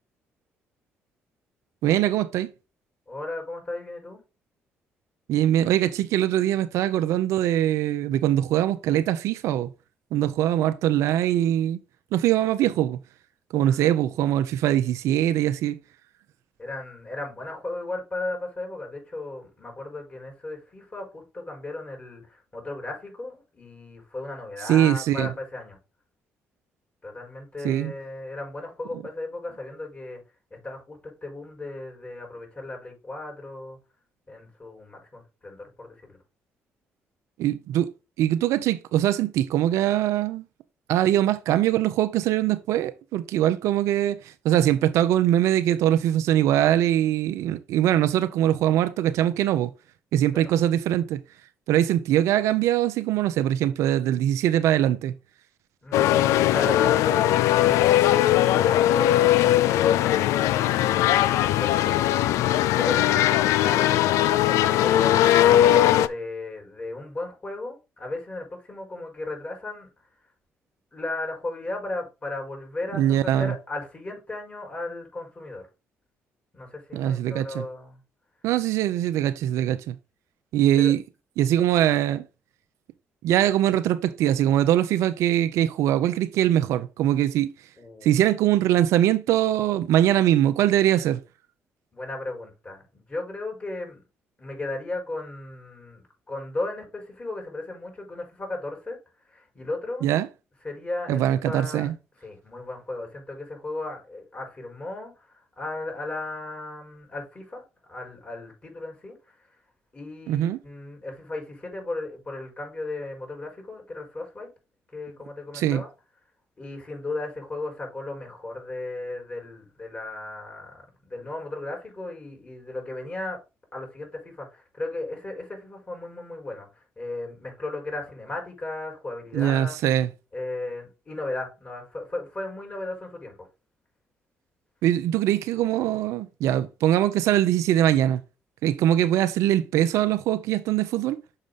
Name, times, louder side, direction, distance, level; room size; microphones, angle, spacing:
voice 1, 1.8-2.5 5.3-9.7 10.1-11.8 12.1-13.0 13.5-15.8 24.7-25.3 27.6-27.9 37.4-37.9 38.2-40.4 40.9-44.2 44.4-49.7 50.1-51.2 51.7-55.1 72.9-73.5 76.9-77.6 78.4-80.0 80.5-81.0 81.4-82.2 83.2-87.5 88.0-91.2 100.0-100.3 101.1-101.9 110.3-110.6 115.5-115.8 129.3-130.1 134.8-138.2 138.6-141.2, right 12 dB, 80° right, 0.6 m, -22 dB
voice 2, 3.1-4.2 13.6-13.8 16.6-25.8 27.0-30.2 30.5-33.8 34.3-36.2 50.3-50.5 62.8-69.9 70.9-75.7 76.5-78.0 80.7-80.9 87.8-88.3 91.9-94.0 94.4-99.0 99.3-100.1 100.6-101.9 102.2-107.6 107.9-109.5 109.9-114.5 114.9-115.9 116.6-123.4 123.7-129.8 130.3-133.5, left 2 dB, 30° left, 4.6 m, -36 dB
sound 1, 55.9-66.1, left 13 dB, 80° left, 0.4 m, -20 dB
6.4 x 5.0 x 4.0 m
supercardioid pair, 65°, 5 cm